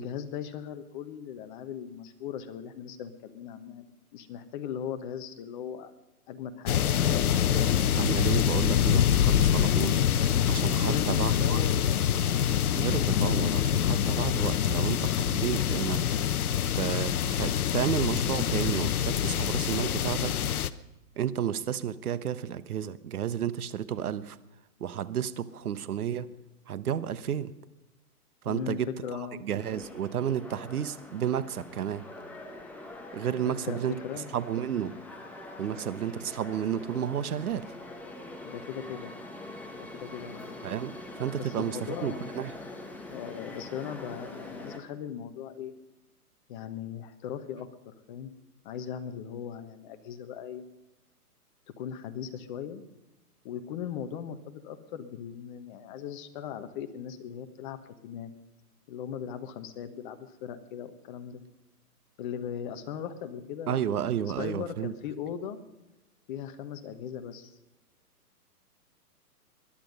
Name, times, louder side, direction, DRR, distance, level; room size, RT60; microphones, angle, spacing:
voice 1, 0.0-3.9 4.1-5.9 6.3-7.2 10.7-12.2 28.5-29.4 33.4-34.3 38.4-39.1 39.7-40.5 41.3-42.4 43.1-45.7 46.5-48.3 48.6-50.7 51.8-52.8 53.4-58.3 58.9-61.4 62.2-64.1 64.4-65.6 66.3-67.5, left 8 dB, 30° left, 9 dB, 1.3 m, -38 dB
sound 1, 6.7-20.7, left 9 dB, 70° left, 0.9 m, -25 dB
voice 2, 7.9-10.0 10.5-11.6 12.7-16.0 16.7-20.3 21.2-24.4 24.8-26.3 26.7-27.5 28.4-28.9 29.4-32.0 33.1-33.9 34.3-34.9 35.6-37.6 40.6-42.5 63.7-64.9, right 9 dB, 70° right, 15 dB, 1.2 m, -31 dB
sound 2, 29.6-44.8, left 2 dB, 5° left, 1.3 m, -44 dB
20.5 x 11.5 x 5.4 m, 1.0 s
hypercardioid pair, 145°, 46 cm